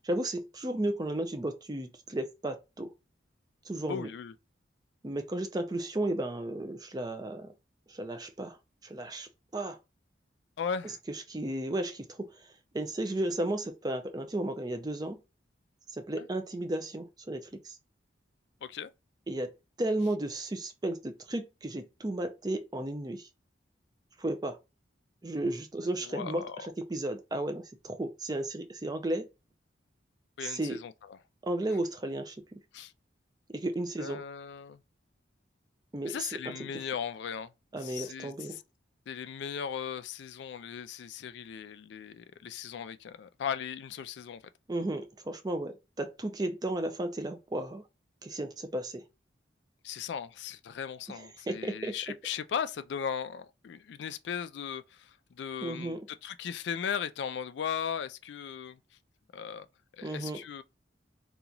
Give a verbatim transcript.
J'avoue, c'est toujours mieux quand le lendemain tu bosses tu tu te lèves pas tôt, toujours Oh oui, mieux. oui, oui. Mais quand j'ai cette impulsion et ben, heu, je la je la lâche pas, je lâche pas! Ouais. Parce que je ki ouais, je kiffe trop. Il y a une série que j'ai vue récemment, c'est pas un petit moment quand même, il y a deux ans, ça s'appelait Intimidation sur Netflix OK. et il y a tellement de suspense, de trucs que j'ai tout maté en une nuit. Je pouvais pas. Je je sinon je serais morte à Waouh! chaque épisode. Ah ouais, non, c'est trop. C'est un série c'est anglais Oui, il y a une c'est saison, ça va. anglais ou australien, je sais plus. Il y a qu'une saison. Heu Mais Mais ça, c'est c'est les un truc de fou. meilleurs en vrai, hein. Ah mais laisse C'est tomber. c'est les meilleures, heu, saisons, les ces séries, les les les saisons avec, heu, enfin les une seule saison, en fait. Mmh mh. Franchement, ouais. Tu as tout qui est dedans, à la fin, tu es là: «Waouh, qu'est-ce qui vient de se passer?» C'est ça, hein, c'est vraiment ça, hein. C'est je sais je sais pas, ça te donne un u une espèce de de, Mmh mmh, mh. de truc éphémère et tu es en mode: «Waouh, est-ce que, heu heu, Mmh est-ce mh. que»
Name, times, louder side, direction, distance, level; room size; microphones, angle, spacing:
voice 1, 0.0-2.9 3.7-4.1 5.0-7.5 7.9-8.6 8.8-9.8 11.1-12.5 12.7-15.2 15.9-17.8 19.3-19.5 19.8-23.3 24.2-24.6 25.2-29.3 30.4-30.8 31.4-32.6 33.5-34.2 35.9-36.3 36.6-36.8 37.7-38.6 44.7-47.8 48.2-49.0 51.5-51.9 55.6-56.0 60.0-60.4, right 1 dB, 20° right, 0.4 m, -34 dB
voice 2, 3.9-4.3 10.6-11.0 16.2-16.3 18.6-18.9 26.1-26.7 30.4-31.2 32.7-32.9 34.0-34.8 36.1-37.5 37.8-38.6 39.1-44.4 49.8-58.8 59.3-59.7 60.0-60.6, left 7 dB, 70° left, 0.3 m, -37 dB
2.9 x 2.3 x 3.8 m
head